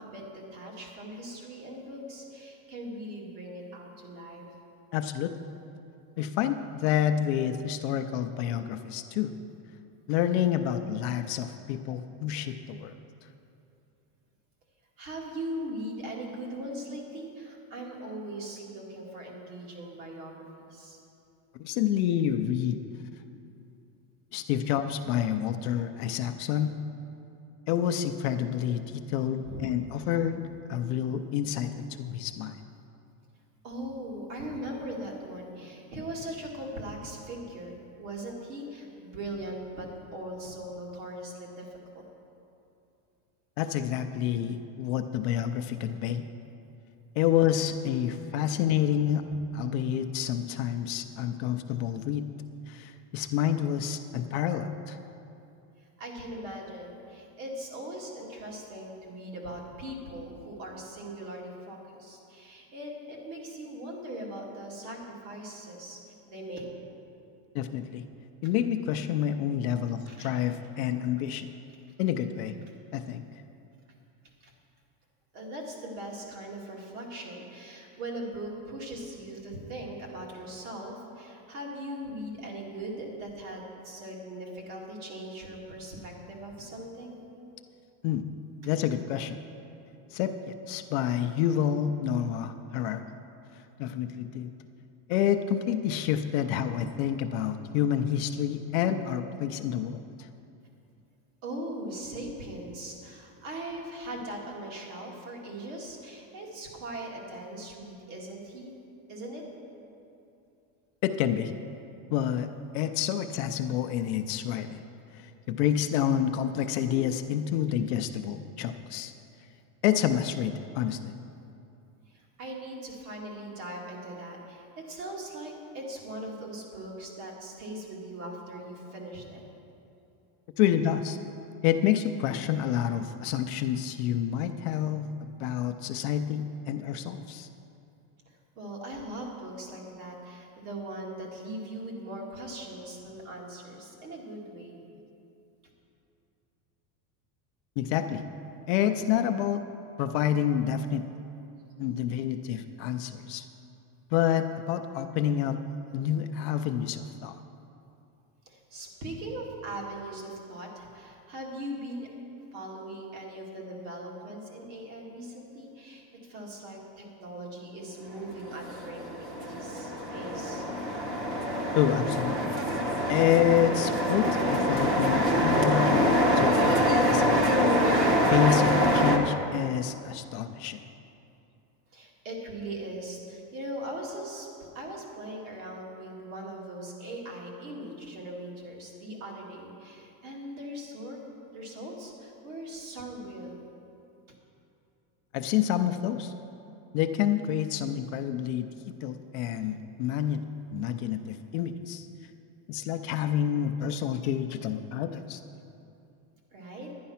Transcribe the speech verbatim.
bit detached from history and books can really bring it up to life. Absolutely. I find that with historical biographies too, learning about the lives of people who shaped the world. Have you read any good ones lately? I'm always looking for engaging biographies. Recently read Steve Jobs by Walter Isaacson. It was incredibly detailed and offered a real insight into his mind. Oh, I remember that one. He was such a complex figure, wasn't he? Brilliant, but also notoriously difficult. That's exactly what the biography conveyed. It was a fascinating, albeit sometimes uncomfortable read. His mind was unparalleled. I can imagine. It's always interesting to read about people who are singularly focused. It, it makes you wonder about the sacrifices they made. Definitely. It made me question my own level of drive and ambition. In a good way, I think. Uh, That's the best kind of reflection when a book pushes you to think about yourself. Have you read any good that had significantly changed your perspective of something? Hmm, that's a good question. Sapiens by Yuval Noah Harari definitely did. It completely shifted how I think about human history and our place in the world. Oh, Sapiens. I've had that on my shelf for ages. It's quite a dense read, isn't he? Isn't it? It can be, but it's so accessible in its writing. He breaks down complex ideas into digestible chunks. It's a must read, honestly. I need to finally dive into that. It sounds like it's one of those books that stays with you after you've finished it. It really does. It makes you question a lot of assumptions you might have about society and ourselves. Well, I love books like that, the one that leave you with more questions than answers in a good way. Exactly. It's not about providing definite and definitive answers, but about opening up new avenues of thought. Speaking of avenues of thought, have you been following any of the developments in A I recently? It feels like technology is moving at a breakneck pace. Oh, absolutely. It's both exciting and terrifying. The pace of change is astonishing. It really is. You know, I was just I was playing around with one of those A I image generators the other day, and the resort the results were surreal. I've seen some of those. They can create some incredibly detailed and mani- imaginative images. It's like having a personal digital artist. Right?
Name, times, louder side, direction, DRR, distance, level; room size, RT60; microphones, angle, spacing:
voice 1, 0.0-4.5 15.0-21.0 29.4-29.6 33.6-42.0 49.3-49.4 56.0-66.0 66.2-66.7 70.1-70.4 74.4-74.5 75.3-87.2 101.4-108.7 109.1-109.5 122.1-129.4 138.3-144.8 158.5-162.1 162.5-170.6 181.9-191.2 191.5-193.7 206.5-206.9, right 1 dB, 60° right, -1 dB, 2.4 m, -40 dB
voice 2, 4.9-5.3 6.2-9.3 10.1-12.9 21.6-22.8 24.3-26.7 27.7-30.4 30.7-32.6 43.6-46.2 47.2-49.2 49.5-52.3 52.7-55.0 67.5-68.0 68.4-71.5 72.0-72.5 72.9-73.2 88.0-88.2 88.6-89.4 90.1-93.0 93.8-94.6 95.1-100.3 111.0-111.5 112.1-112.5 112.7-114.8 115.1-119.1 119.8-121.1 130.6-131.2 131.6-137.5 147.8-148.2 148.7-149.6 150.0-151.0 151.8-153.4 154.1-155.6 155.9-157.4 171.7-172.6 173.1-176.8 177.1-177.4 177.8-178.0 178.3-180.8 195.3-196.3 196.9-198.7 199.0-200.4 200.7-202.1 202.7-205.4, left 10 dB, 50° left, 7 dB, 0.5 m, -28 dB
sound 1, 168.3-179.2, equal, 30° right, 1.0 m, -25 dB
10.5 x 10.5 x 5.7 m, 2.7 s
supercardioid pair, 170°, 45 cm